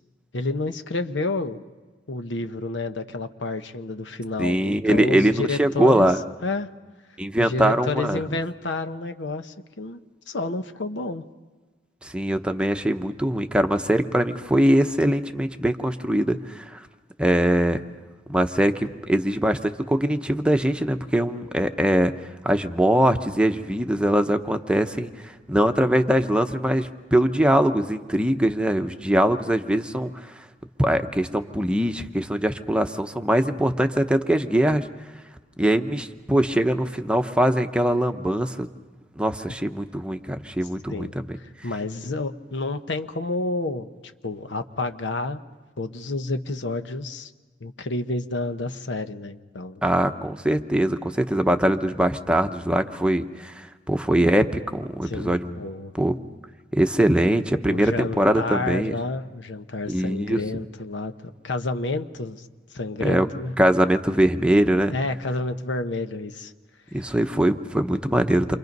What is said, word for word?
Ele não escreveu o livro, né, daquela parte ainda do final. Sim, ele, Então os ele não chegou diretores, lá. é, os Inventaram diretores uma. inventaram um negócio que não- só não ficou bom. Sim, eu também achei muito ruim, cara. Uma série que pra mim foi excelentemente bem construída. É uma série que exige bastante do cognitivo da gente, né? Porque é um- é- é- as mortes e as vidas, elas acontecem não através das lanças, mas pelo diálogos, intrigas, né? Os diálogos às vezes são a questão política, questão de articulação, são mais importantes até do que as guerras. E aí, me- pô, chega no final, fazem aquela lambança. Nossa, achei muito ruim, cara. Achei muito ruim Sim. também. Mas eu- não tem como, tipo, apagar todos os episódios incríveis da, da série, né? Então, Ah, com certeza, com certeza. A Batalha dos Bastardos lá, que foi, pô, foi épica, um sim, episódio, o, pô, excelente. A o primeira temporada jantar também. lá, o jantar Isso. sangrento lá, tá- casamento É o sangrento, né? Casamento Vermelho, né? É, casamento vermelho, isso. Isso aí foi, foi muito maneiro também.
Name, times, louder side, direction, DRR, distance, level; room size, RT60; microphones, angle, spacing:
voice 1, 0.3-1.6 2.1-6.1 6.4-6.7 7.4-10.0 10.3-11.2 40.9-41.1 41.4-43.9 44.2-45.4 45.8-47.3 47.6-49.8 55.0-55.9 57.7-61.1 61.4-63.5 64.9-66.5 67.0-67.1, left 2 dB, 85° left, 8 dB, 1.0 m, -29 dB
voice 2, 4.4-6.2 7.2-8.2 12.0-16.8 17.2-17.8 18.3-22.1 22.4-25.1 25.5-30.1 30.8-34.8 35.6-38.7 39.2-41.4 49.8-55.6 55.9-56.2 56.7-58.9 59.9-60.4 63.0-63.3 63.6-64.9 66.9-68.6, right 1 dB, 5° right, 7 dB, 0.8 m, -22 dB
28.5 x 25.0 x 5.4 m, 1.3 s
head